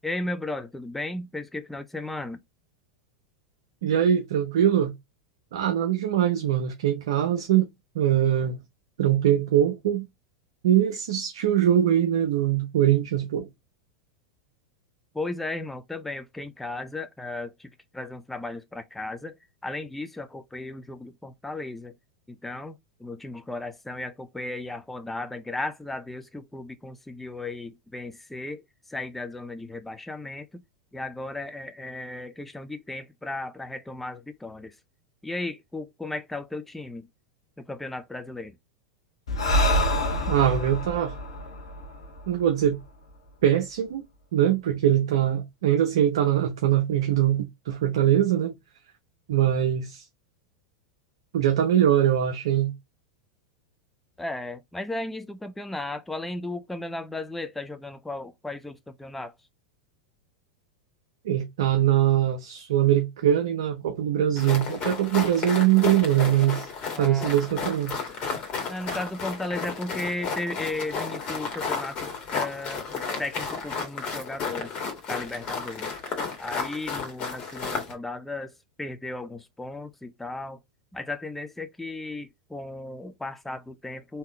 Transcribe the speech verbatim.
E aí, meu brother, tudo bem? Fez o que final de semana? E aí, tranquilo? Ah, nada demais, mano. Fiquei em casa, é, trampei um pouco e assisti o jogo aí, né, do, do Corinthians, pô. Pois é, irmão, também. Eu fiquei em casa, ah, tive que trazer uns trabalhos para casa. Além disso, eu acompanhei o jogo do Fortaleza. Então, o meu time de coração e acompanhei aí a rodada. Graças a Deus que o clube conseguiu aí vencer, sair da zona de rebaixamento. E agora é, é questão de tempo para para retomar as vitórias. E aí, co- como é que tá o teu time no Campeonato Brasileiro? Ah, o meu tá, não vou dizer péssimo, né, porque ele tá, ainda assim ele tá na, tá na frente do, do Fortaleza, né, mas podia estar melhor, eu acho, hein. É, mas é início do campeonato. Além do Campeonato Brasileiro, tá jogando qual- quais outros campeonatos? Ele tá na Sul-Americana e na Copa do Brasil. Até a Copa do Brasil ainda não ganhou, né, mas tá nesses Ah, dois campeonatos. ah, no caso do Fortaleza é porque teve, eh, no início do campeonato eh, o técnico poupou muitos jogadores da Libertadores. Aí no, nas segundas rodadas perdeu alguns pontos e tal. Mas a tendência é que com o passar do tempo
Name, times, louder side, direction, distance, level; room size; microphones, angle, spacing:
voice 1, 0.0-2.4 15.1-19.4 19.6-21.9 22.3-28.6 28.9-30.6 30.9-34.8 35.2-37.1 37.6-38.6 54.2-59.3 66.9-67.3 68.7-74.7 75.1-75.9 76.4-80.6 80.9-84.2, left 2 dB, 5° left, 0.5 m, -35 dB
voice 2, 3.8-4.9 5.5-7.7 7.9-8.6 9.0-10.1 10.6-13.5 40.3-41.1 42.3-42.8 43.4-44.0 44.3-48.5 49.3-50.1 51.3-52.7 61.2-66.7 67.0-68.1, right 11 dB, 65° right, 0.6 m, -22 dB
Breathing, 39.3-42.8, left 1 dB, 75° left, 1.1 m, -26 dB
sound 1, 64.4-77.9, left 5 dB, 35° left, 1.6 m, -33 dB
3.6 x 2.8 x 3.4 m
figure-of-eight pair, 90°, 3 cm